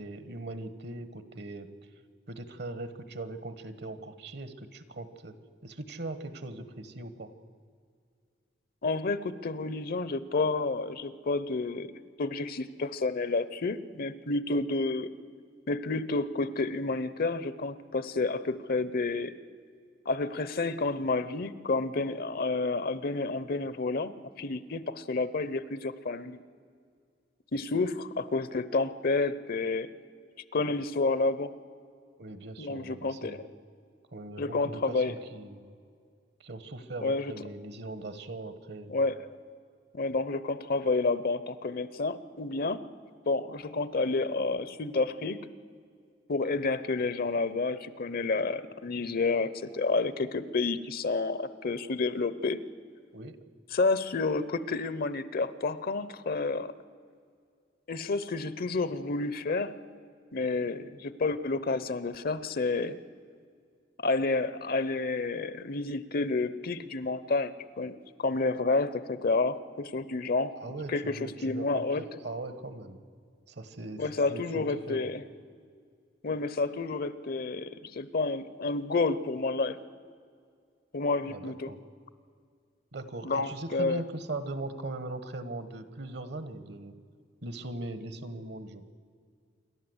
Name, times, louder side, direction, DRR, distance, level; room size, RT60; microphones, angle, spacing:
voice 1, 0.0-1.7 2.3-5.3 5.6-7.3 32.2-33.4 34.1-35.8 36.4-38.9 53.1-53.4 70.6-73.0 73.5-74.0 74.3-75.1 81.2-81.8 82.9-86.9 87.4-88.8, right 2 dB, 65° right, 12 dB, 1.3 m, -40 dB
voice 2, 8.8-11.9 12.2-15.1 15.7-19.3 20.1-26.4 27.5-29.9 30.5-31.5 32.6-33.4 34.4-35.1 37.0-37.3 38.9-39.2 39.9-42.8 43.3-45.5 46.3-52.6 53.7-56.7 57.9-59.8 60.3-63.0 64.0-70.5 70.9-72.0 74.0-75.2 76.2-79.8 80.9-81.7 83.2-84.0, left 3 dB, 55° left, 15 dB, 0.8 m, -30 dB
27.5 x 11.5 x 8.0 m, 2.2 s
head